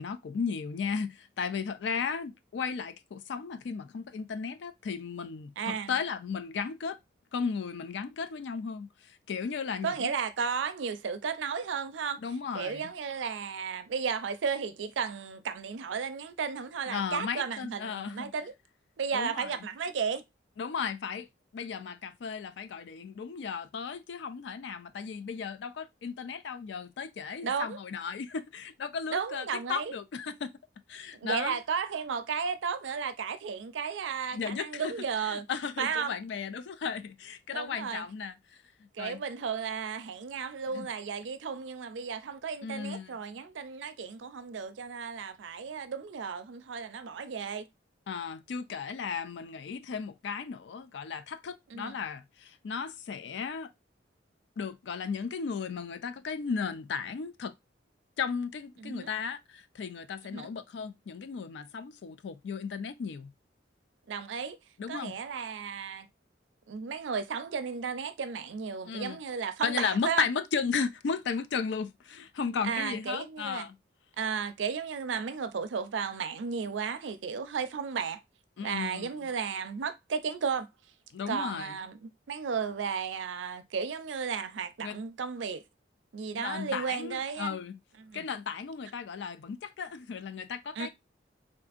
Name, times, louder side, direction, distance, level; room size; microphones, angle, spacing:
voice 1, 0.0-7.0 7.3-10.1 12.2-12.9 16.9-18.3 19.1-19.5 20.6-21.3 21.5-30.5 30.9-31.6 34.3-34.9 35.2-38.3 39.0-39.2 40.7-40.9 42.6-43.2 48.1-53.7 54.6-57.5 58.2-63.3 64.8-65.2 68.9-69.2 69.6-73.7 78.6-79.3 81.1-81.8 84.8-85.0 86.4-87.8 88.1-90.9, left 6 dB, 65° left, 0.4 m, -35 dB
voice 2, 5.6-5.9 9.8-12.2 12.5-18.5 19.0-20.2 27.4-27.8 29.1-29.9 31.2-35.5 35.8-36.1 37.5-38.0 38.9-47.7 51.7-51.9 58.8-59.1 60.2-60.5 64.1-64.6 64.9-66.1 66.7-70.3 72.6-73.7 74.2-78.2 78.6-80.7 81.3-85.6 86.1-87.6 88.0-88.3 90.8-90.9, right 6 dB, 80° right, 0.4 m, -34 dB
3.6 x 2.5 x 2.4 m
head